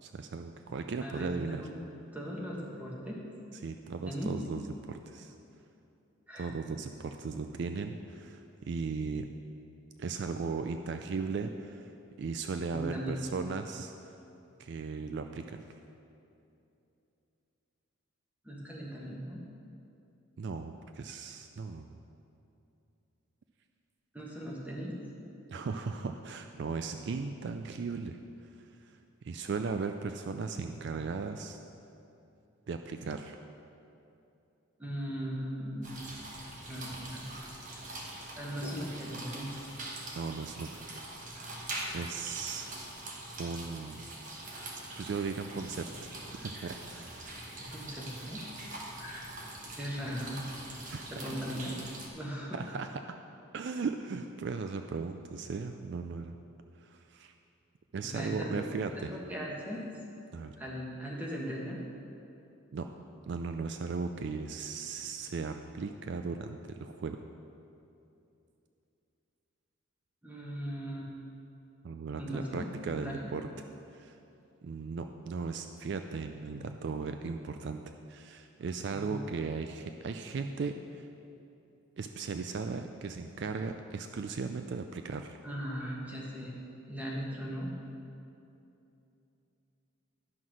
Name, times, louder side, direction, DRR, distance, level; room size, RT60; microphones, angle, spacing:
voice 1, 0.0-1.6 3.6-5.3 6.4-9.3 10.0-14.2 14.6-15.6 20.4-22.0 25.5-28.2 28.6-29.0 29.2-31.6 32.7-33.4 40.2-40.8 41.2-41.6 41.9-42.7 43.4-44.0 45.0-47.2 50.9-51.3 52.5-52.9 53.5-56.4 56.8-57.3 57.9-59.1 60.3-60.6 62.7-62.9 63.3-67.2 71.8-73.5 73.9-74.2 74.6-81.1 82.0-85.4, right 4 dB, 55° right, 7 dB, 0.3 m, -37 dB
voice 2, 1.0-1.8 2.1-3.2 4.0-4.3 6.3-6.5 12.7-13.2 18.4-19.4 24.1-24.9 34.8-36.0 36.6-37.2 37.9-38.1 38.4-39.7 47.6-48.4 49.0-49.2 49.8-50.5 51.1-51.8 52.1-52.8 58.0-58.6 59.0-59.8 60.6-61.8 70.2-71.1 72.2-73.2 78.9-79.2 85.4-86.6 86.9-87.7, equal, 5° right, -3 dB, 1.3 m, -38 dB
sound 1, 35.8-52.1, right 1 dB, 35° right, 1.2 m, -43 dB
11.0 x 5.8 x 6.2 m, 2.8 s
head